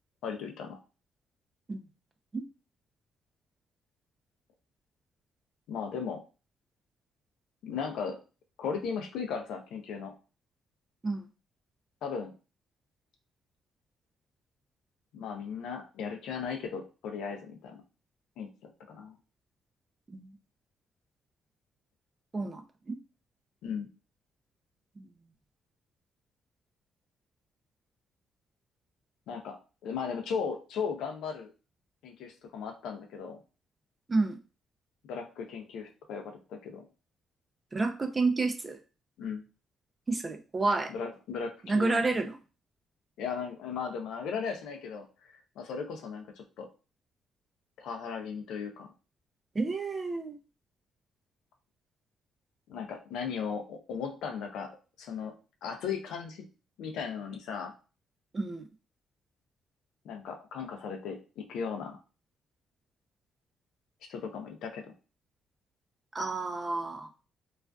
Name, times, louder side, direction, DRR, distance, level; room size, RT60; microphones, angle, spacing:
voice 1, 0.2-0.8 5.7-6.2 7.6-8.2 8.6-10.1 12.0-12.3 15.1-17.8 18.4-18.5 18.9-19.1 23.6-23.9 29.3-29.6 29.8-31.5 32.0-33.4 35.1-36.8 39.2-39.4 40.9-42.0 43.2-45.1 45.6-46.7 47.8-48.9 52.7-55.4 55.6-56.5 56.8-57.7 60.0-62.0 64.1-64.9, left 6 dB, 85° left, 3 dB, 0.5 m, -36 dB
voice 2, 22.3-23.0 25.0-25.1 34.1-34.4 37.7-38.8 40.1-40.9 41.6-42.3 49.5-50.4 58.3-58.7 66.1-67.1, right 3 dB, 30° right, 6 dB, 0.4 m, -30 dB
2.4 x 2.4 x 2.2 m, 0.33 s
cardioid pair, 90°, 0 cm